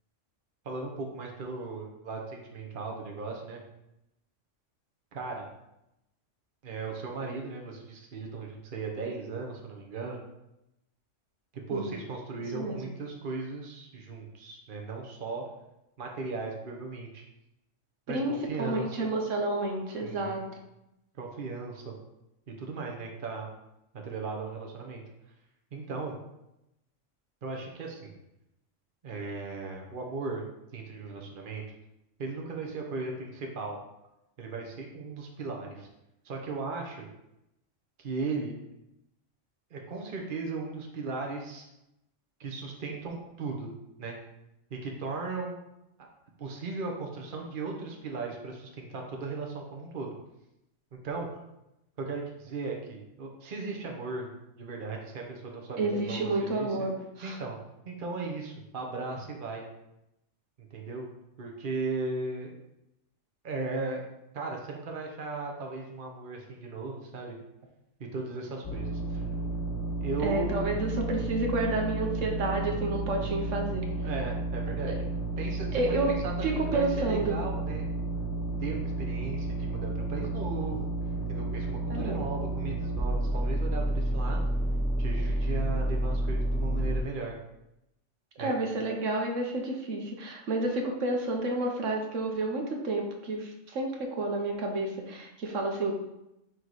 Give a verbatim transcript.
Falando um pouco mais pelo lado sentimental do negócio, né? Cara, é o seu marido, né? Você disse que vocês estão juntos aí há dez anos, se eu não me engano. E, pô, vocês Sim, isso construíram mesmo. muitas coisas juntos, né? Não só materiais, provavelmente, mas Principalmente confiança. emocionalmente, Uhum. exato. Confiança e tudo mais, né? Que tá atrelado a um relacionamento. Então, eu acho que assim, é, o amor dentro de um relacionamento, ele nunca vai ser a coisa principal. Ele vai ser um dos pilares. Só que eu acho que ele é com certeza um dos pilares que sustentam tudo, né? E que tornam a- possível a construção de outros pilares para sustentar toda a relação como um todo. Então, o que eu quero te dizer é que o- se existe amor de verdade, se a pessoa da sua vida, igual Existe você muito disse, amor. então, então é isso, abraça e vai, entendeu? Porque é, cara, você nunca vai achar talvez um amor assim de novo, sabe? E todas essas coisas. É, Eu, talvez eu só precise guardar minha ansiedade assim num potinho e fazer. é, é verdade. Pensa, você É, pode Eu pensar também fico que vai ser pensando. legal, né? Ter uma experiência de mudar para um país novo, entendeu? Conhecer uma cultura É, nova, comidas novas, talvez olhar por esse lado te ajude a levar as coisas de uma maneira melhor, é, né? vai ser legal e vai ser difícil. Mas eu fico pensando, tem uma frase que eu ouvi há muito tempo que sempre ecoa na minha cabeça, que fala assim.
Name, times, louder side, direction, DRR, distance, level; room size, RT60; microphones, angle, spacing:
voice 1, 0.6-3.6 5.1-5.5 6.6-10.2 11.7-15.4 16.0-17.2 18.1-19.1 20.0-20.4 21.2-21.9 22.6-23.5 24.0-25.0 25.7-26.2 27.4-28.1 29.0-30.4 30.7-31.6 32.2-33.8 34.4-35.9 36.2-37.1 38.0-38.6 39.7-41.7 42.4-43.7 44.0-44.2 44.7-45.6 46.0-46.1 46.4-50.1 50.9-51.3 52.0-54.3 54.6-56.7 57.2-57.6 57.8-59.6 60.6-61.0 61.4-62.5 63.4-64.0 64.3-67.3 68.0-69.2 70.0-70.6 74.0-75.1 75.4-77.9 78.6-80.9 81.3-84.4 85.0-87.3 88.4-88.5, right 3 dB, 45° right, 1 dB, 1.1 m, -37 dB
voice 2, 18.1-20.5 55.8-57.4 70.2-73.9 74.9-75.0 75.7-76.1 76.4-77.4 81.9-82.2 88.4-95.9, right 2 dB, 80° right, 1 dB, 1.4 m, -30 dB
sound 1, 68.6-87.0, right 1 dB, 15° left, 1.0 m, -31 dB
9.5 x 3.2 x 4.1 m, 0.87 s
omnidirectional pair, 1.3 m